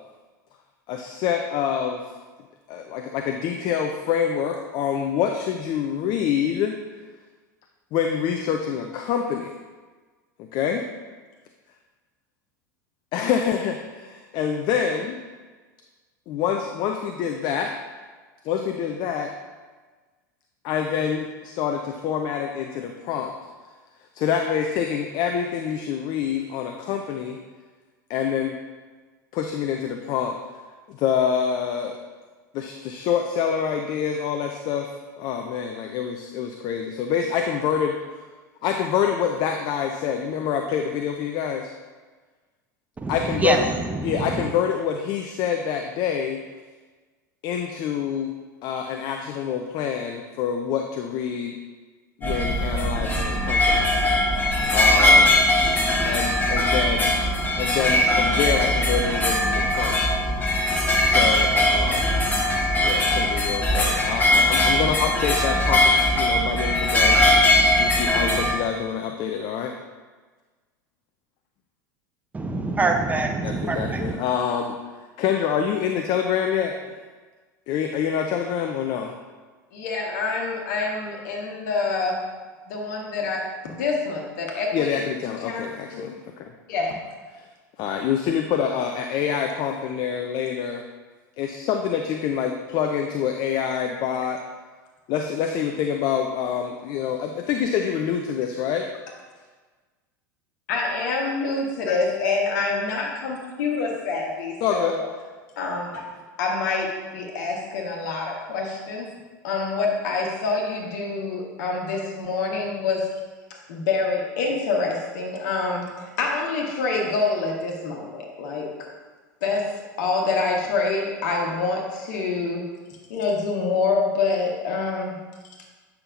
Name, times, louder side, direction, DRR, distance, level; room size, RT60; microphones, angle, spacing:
voice 1, 0.9-2.0 2.7-6.8 7.9-9.5 10.4-10.8 13.1-15.2 16.3-17.7 18.4-19.3 20.6-23.3 24.1-27.4 28.1-28.5 29.3-30.4 30.9-32.0 32.5-38.0 38.6-41.7 43.1-43.7 44.0-46.4 47.4-48.3 48.6-51.5 52.2-53.9 54.7-55.4 56.0-57.2 57.6-60.0 61.0-62.2 62.8-67.2 67.8-69.7 73.4-74.8 75.2-77.0 77.7-79.1 84.7-86.5 87.4-87.5 87.8-90.8 91.4-94.4 95.1-98.9 101.9-102.0 104.6-104.9, left 8 dB, 45° left, 4 dB, 0.5 m, -26 dB
voice 2, 43.0-44.5 72.3-74.2, right 3 dB, 15° right, 4 dB, 0.7 m, -25 dB
sound 1, 52.2-68.5, left 1 dB, 15° left, 1.3 m, -20 dB
voice 3, 79.7-82.2 82.7-85.0 85.4-85.7 85.9-86.1 86.7-86.9 100.7-105.1 105.6-106.0 106.4-109.1 109.4-113.1 113.7-115.9 116.2-118.9 119.4-119.7 120.0-122.6 123.1-125.1, left 4 dB, 65° left, 0 dB, 1.4 m, -26 dB
8.7 x 5.8 x 2.6 m, 1.4 s
figure-of-eight pair, 80°, 10 cm